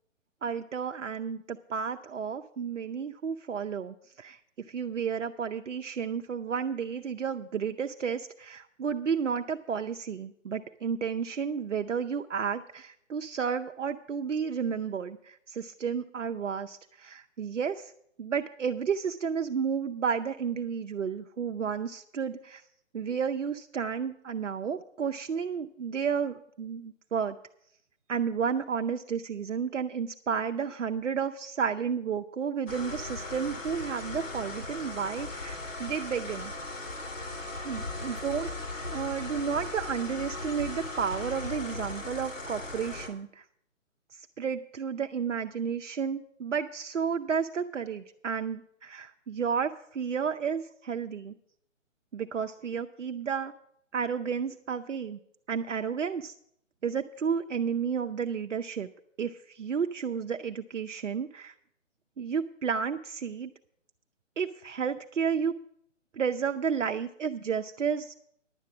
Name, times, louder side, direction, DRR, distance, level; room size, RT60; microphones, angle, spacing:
voice 1, 0.4-4.4 4.7-17.9 18.2-22.6 22.9-27.4 28.1-36.5 37.6-38.5 38.8-43.4 44.2-51.3 52.1-53.5 53.9-55.2 55.5-56.4 56.8-58.9 59.2-61.5 62.2-63.5 64.4-65.5 66.1-68.1, right 6 dB, 65° right, 6 dB, 0.6 m, -32 dB
sound 1, 32.7-43.1, left 2 dB, 75° left, 2.7 m, -38 dB
10.5 x 7.3 x 7.1 m, 0.71 s
figure-of-eight pair, 140°, 39 cm